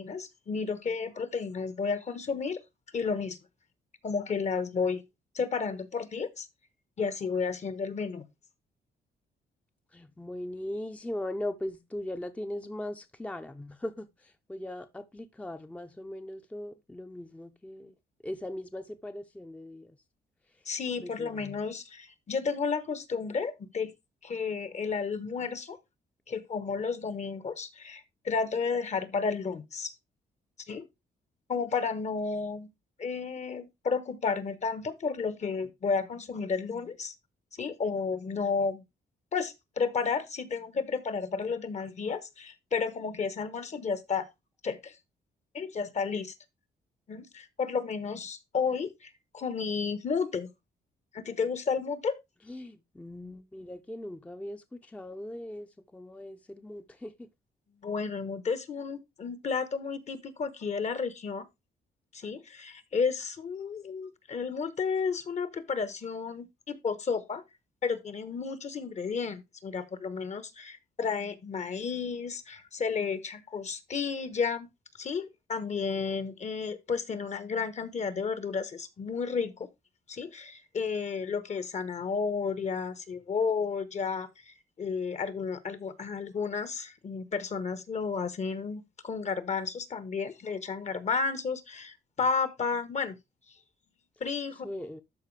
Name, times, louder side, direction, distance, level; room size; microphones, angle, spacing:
voice 1, 0.0-2.6 2.9-3.4 4.0-5.0 5.3-6.5 7.0-8.3 20.6-23.9 24.2-25.8 26.3-29.9 30.7-30.9 31.5-32.7 33.0-37.1 37.6-38.8 39.3-44.3 44.6-45.0 45.5-46.3 47.1-50.5 51.1-52.2 57.8-61.4 62.1-67.4 67.8-74.7 75.0-79.7 80.1-93.2 94.2-94.7, left 5 dB, 45° left, 1.1 m, -32 dB
voice 2, 9.9-17.9 18.2-19.9 21.0-21.6 52.5-57.3 94.6-95.0, left 1 dB, 5° left, 0.6 m, -39 dB
12.5 x 4.5 x 3.2 m
cardioid pair, 100°, 17 cm